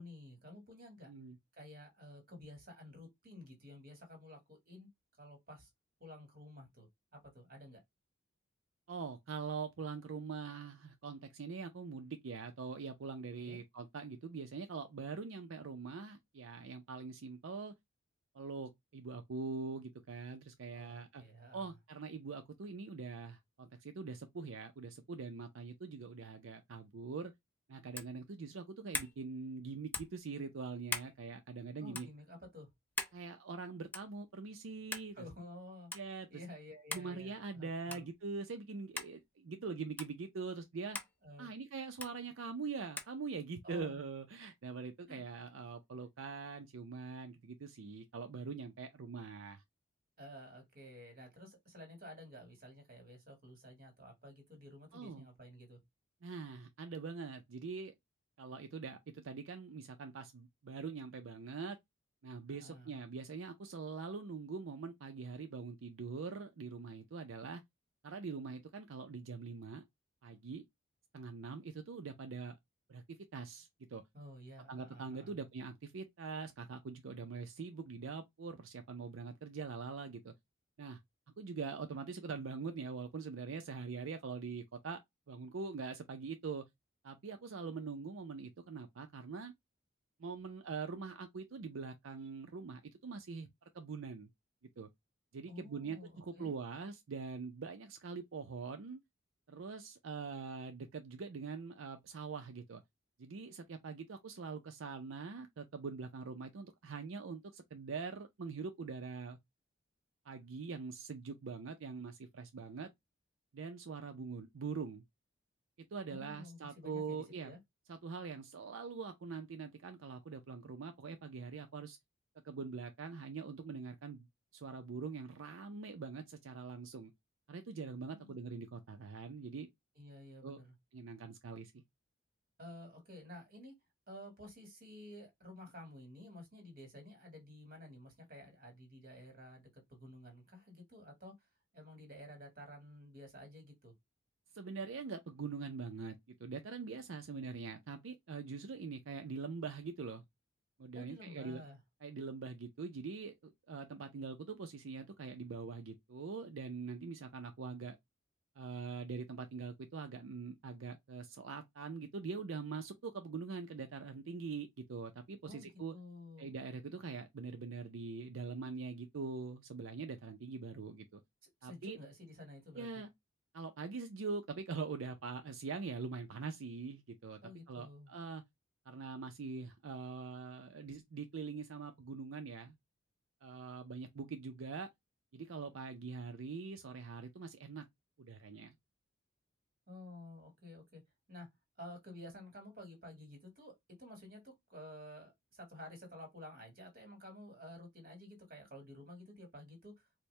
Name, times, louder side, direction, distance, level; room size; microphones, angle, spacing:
voice 1, 0.0-1.1 1.6-4.9 5.2-5.7 6.0-7.8 13.4-13.6 20.7-21.7 31.8-32.7 35.1-35.9 36.3-38.1 41.2-41.5 43.6-44.0 45.1-45.2 50.2-55.8 62.5-62.9 74.1-75.3 95.5-96.5 116.1-117.6 128.1-128.4 129.9-130.7 132.6-133.7 134.1-141.4 141.7-143.9 150.9-151.8 165.4-166.5 171.6-172.9 177.4-178.1 189.9-191.0 191.3-191.5 191.8-200.1, left 1 dB, 45° right, 1.6 m, -52 dB
voice 2, 8.9-17.7 18.3-21.2 21.5-27.3 27.7-32.1 33.1-35.3 35.9-36.4 36.9-41.0 41.4-49.6 54.9-55.3 56.2-57.9 58.4-61.8 62.2-67.6 68.0-69.8 70.2-70.6 71.1-72.6 72.9-74.0 74.7-80.3 80.8-81.0 81.4-85.0 85.3-86.7 87.0-89.5 90.2-93.5 93.7-94.3 94.8-94.9 95.3-99.0 99.5-102.8 103.2-109.4 110.3-112.9 113.5-115.0 115.9-117.6 117.9-122.0 122.4-124.3 124.5-127.1 127.5-129.7 130.4-130.6 130.9-131.8 144.5-150.2 150.8-151.7 152.0-158.0 158.6-165.9 166.4-171.2 171.6-172.0 172.8-173.1 173.5-177.4 177.7-178.4 178.9-182.7 183.4-184.9 185.3-187.8 188.2-188.7, right 4 dB, 85° right, 0.5 m, -43 dB
Wall Heater Switch, 27.9-28.2 28.9-29.2 29.9-30.2 30.9-31.1 31.9-32.1 33.0-33.2 33.9-34.1 34.9-35.1 35.9-36.0 36.9-37.1 37.9-38.1 38.9-39.1 40.0-40.1 40.9-41.1 42.0-42.1 43.0-43.1, left 3 dB, 10° left, 0.5 m, -40 dB
4.4 x 2.1 x 3.2 m
head